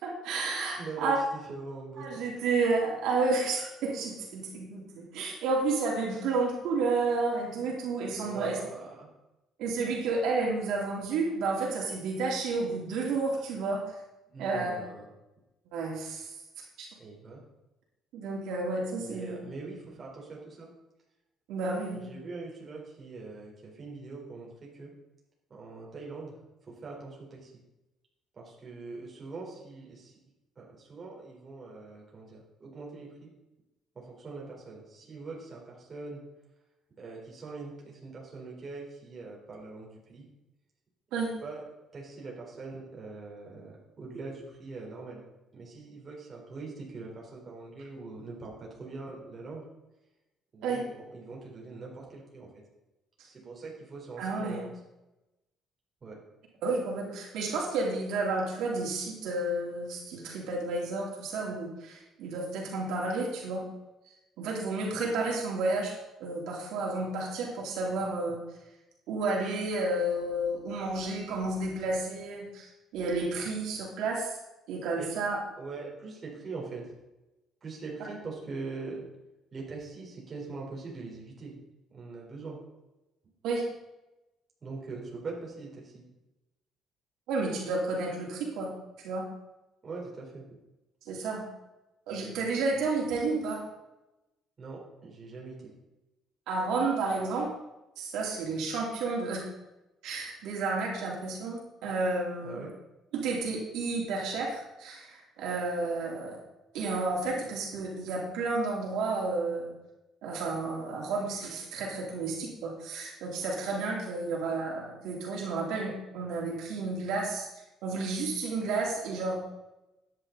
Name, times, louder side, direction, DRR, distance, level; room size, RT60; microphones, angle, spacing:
voice 1, 0.0-1.2 2.0-8.6 9.6-13.9 14.4-14.7 15.7-16.3 16.8-16.9 18.1-19.4 21.5-22.1 41.1-41.3 50.6-50.8 54.2-54.6 56.6-63.7 64.4-65.9 66.2-68.4 69.1-74.4 74.7-75.4 78.0-78.1 83.4-83.6 87.3-88.7 89.0-89.2 91.0-91.5 92.1-93.6 96.5-97.5 98.0-99.4 100.0-102.7 103.1-106.4 106.7-109.7 110.2-117.5 117.8-119.4, right 3 dB, 85° right, -2 dB, 3.1 m, -31 dB
voice 2, 0.8-2.2 8.2-9.1 14.3-15.1 17.0-17.4 19.0-20.7 21.9-24.9 25.5-26.3 26.7-27.5 28.3-30.1 30.6-33.3 34.0-36.2 37.0-40.2 41.1-41.6 41.9-45.2 45.5-49.6 50.5-52.6 53.3-54.7 56.0-56.2 75.0-75.2 75.6-76.9 77.6-79.0 79.5-81.5 81.9-82.6 84.6-86.0 89.8-90.5 94.6-95.7 102.4-102.7, right 3 dB, 30° right, -2 dB, 3.8 m, -42 dB
13.0 x 9.8 x 3.9 m, 0.98 s
cardioid pair, 135°, 0 cm